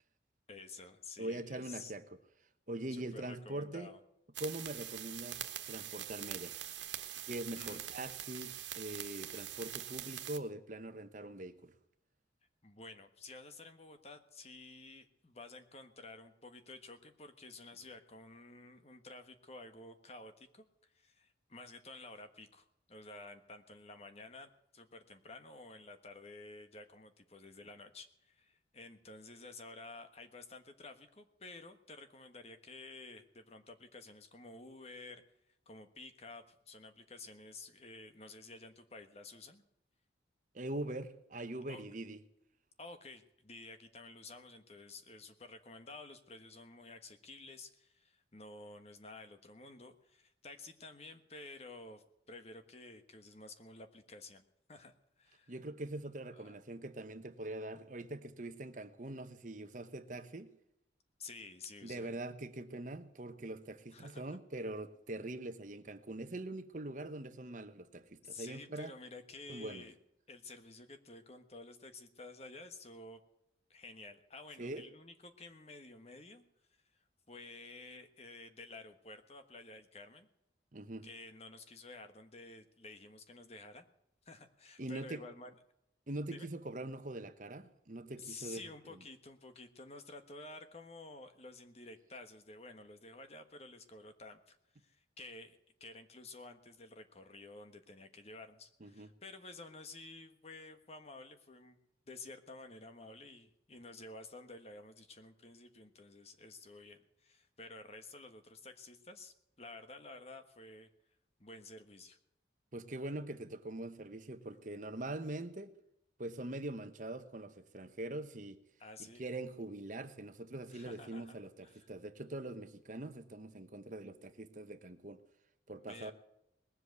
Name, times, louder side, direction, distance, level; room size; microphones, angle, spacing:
voice 1, 0.5-1.9 2.9-4.0 7.6-7.8 12.6-20.6 20.9-35.2 35.6-39.6 41.7-41.8 42.8-54.4 54.7-55.5 56.3-56.5 61.2-62.2 63.9-64.4 68.2-70.0 70.3-73.2 73.7-76.4 77.3-80.3 81.0-83.9 84.2-85.5 86.3-86.5 88.2-101.8 102.1-110.9 111.4-112.2 118.8-119.2 120.7-121.4 121.6-121.9 125.8-126.1, left 2 dB, 35° left, 1.4 m, -52 dB
voice 2, 1.2-2.0 2.7-3.9 4.4-6.5 7.3-11.7 40.5-42.2 55.5-60.5 61.8-68.9 69.5-69.8 74.6-74.9 80.7-81.1 84.8-85.2 86.1-88.6 88.9-89.0 98.8-99.1 112.7-115.7 116.2-118.6 119.0-125.2 125.7-126.1, right 1 dB, 45° right, 1.0 m, -43 dB
sound 1, 4.3-10.4, right 11 dB, 85° right, 1.5 m, -44 dB
20.0 x 8.0 x 8.0 m
head